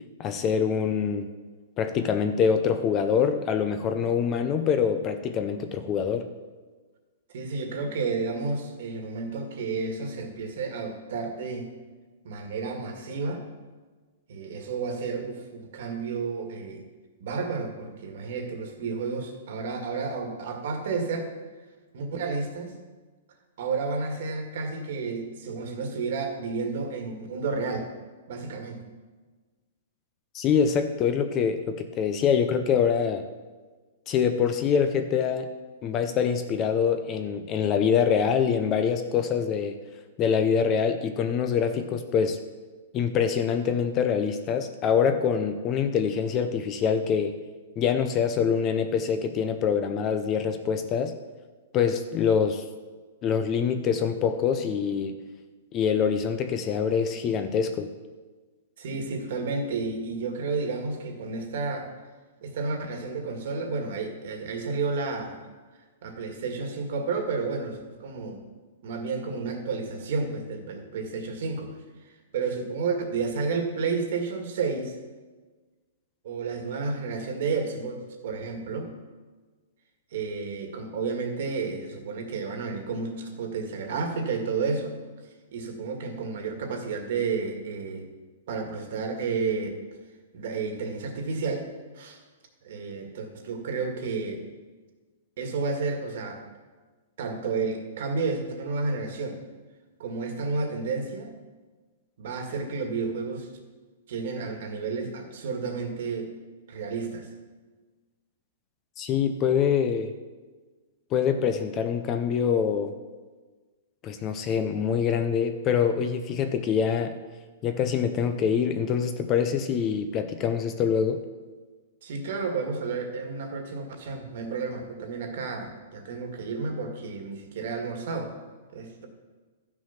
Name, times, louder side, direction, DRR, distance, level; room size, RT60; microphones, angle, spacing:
voice 1, 0.2-1.3 1.8-6.3 30.3-33.2 34.1-35.5 35.8-39.8 40.2-42.4 42.9-47.4 47.8-51.1 51.7-52.6 53.2-55.2 55.7-57.9 109.0-110.1 111.1-112.9 114.0-117.2 117.6-121.2, left 7 dB, 25° left, 8 dB, 0.6 m, -25 dB
voice 2, 7.3-11.7 12.2-13.4 14.3-16.8 17.2-21.3 21.9-22.7 23.6-27.9 28.3-28.8 58.8-61.9 62.4-65.5 66.0-68.4 68.8-71.7 72.3-75.0 76.2-78.9 80.1-84.9 85.5-88.1 88.5-89.8 90.3-91.7 91.9-92.2 92.6-94.4 95.4-96.4 97.2-99.4 100.0-101.3 102.2-103.5 104.1-106.3 106.7-107.3 122.0-128.3 128.7-129.1, right 4 dB, 55° right, 4 dB, 1.9 m, -31 dB
13.0 x 6.2 x 5.7 m, 1.3 s
hypercardioid pair, 165°, 0 cm